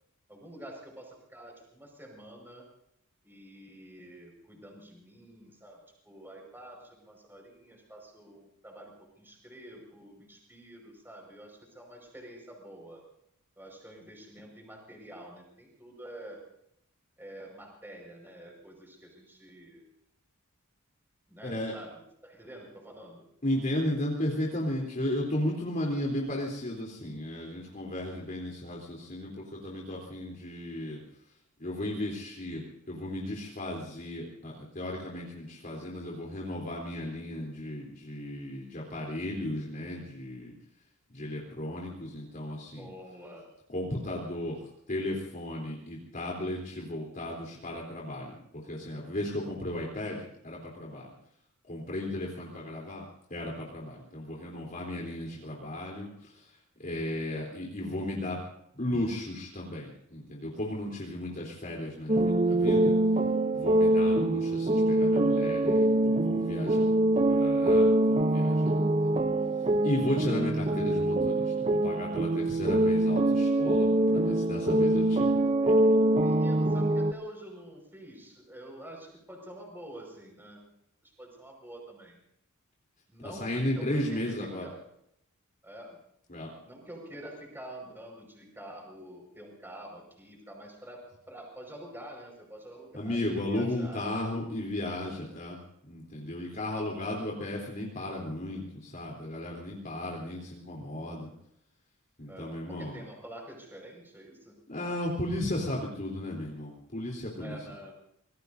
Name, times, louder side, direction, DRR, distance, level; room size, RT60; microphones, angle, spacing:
voice 1, 0.3-2.7 3.2-13.0 13.6-16.4 17.2-19.8 21.3-23.3 42.7-43.5 43.9-44.2 76.1-80.6 81.0-82.2 83.1-84.8 85.6-86.0 86.7-94.1 96.8-97.2 102.3-104.6 107.4-107.9, right 1 dB, 10° right, 1 dB, 5.3 m, -47 dB
voice 2, 21.4-21.8 23.4-31.0 31.6-40.5 41.1-42.9 43.7-51.1 51.7-53.0 53.3-56.5 56.8-58.4 58.7-63.0 63.5-66.9 67.2-69.3 69.8-75.7 83.2-84.7 86.3-86.5 92.9-95.6 95.8-101.3 102.2-103.0 104.7-107.6, left 1 dB, 40° left, -2 dB, 3.5 m, -35 dB
sound 1, 62.1-77.1, right 1 dB, 30° right, 0.7 m, -24 dB
26.0 x 20.5 x 2.7 m, 0.74 s
head